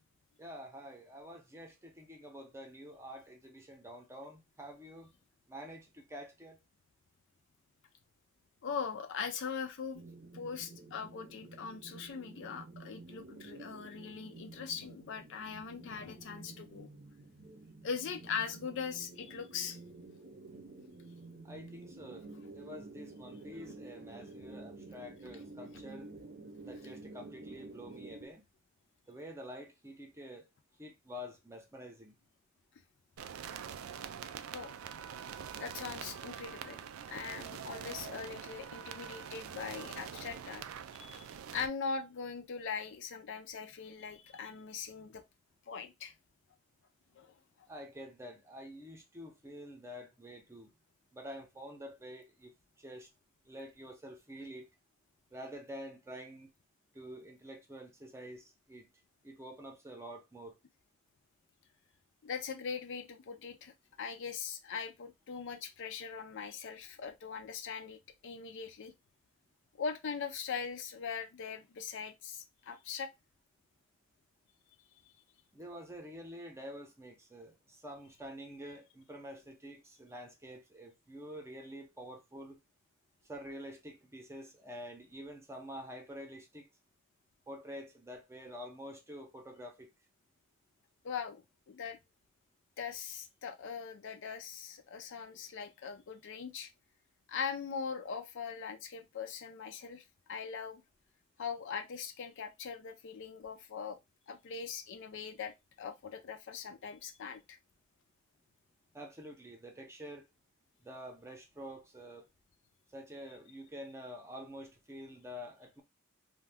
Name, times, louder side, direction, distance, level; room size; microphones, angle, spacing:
voice 1, 0.4-5.1 5.5-6.6 21.4-22.3 22.5-26.1 26.6-28.4 29.1-30.5 30.8-32.2 47.7-50.7 51.1-52.5 52.8-53.1 53.4-54.7 55.3-56.5 56.9-58.9 59.2-60.6 75.5-82.6 83.3-86.7 87.5-89.9 108.9-110.3 110.8-112.2 112.9-115.8, equal, 15° right, 0.6 m, -48 dB
voice 2, 8.6-10.0 10.3-16.9 17.8-19.8 34.5-34.7 35.6-40.6 40.9-41.3 41.5-45.2 45.7-46.1 47.1-47.3 62.2-68.9 69.8-73.1 91.0-92.0 92.8-96.7 97.3-100.0 100.3-100.8 101.4-104.0 104.3-107.6, left 6 dB, 60° left, 0.4 m, -41 dB
sound 1, 9.9-28.3, right 2 dB, 50° right, 0.7 m, -51 dB
sound 2, 33.2-41.7, right 8 dB, 75° right, 0.3 m, -45 dB
2.6 x 2.2 x 3.4 m
head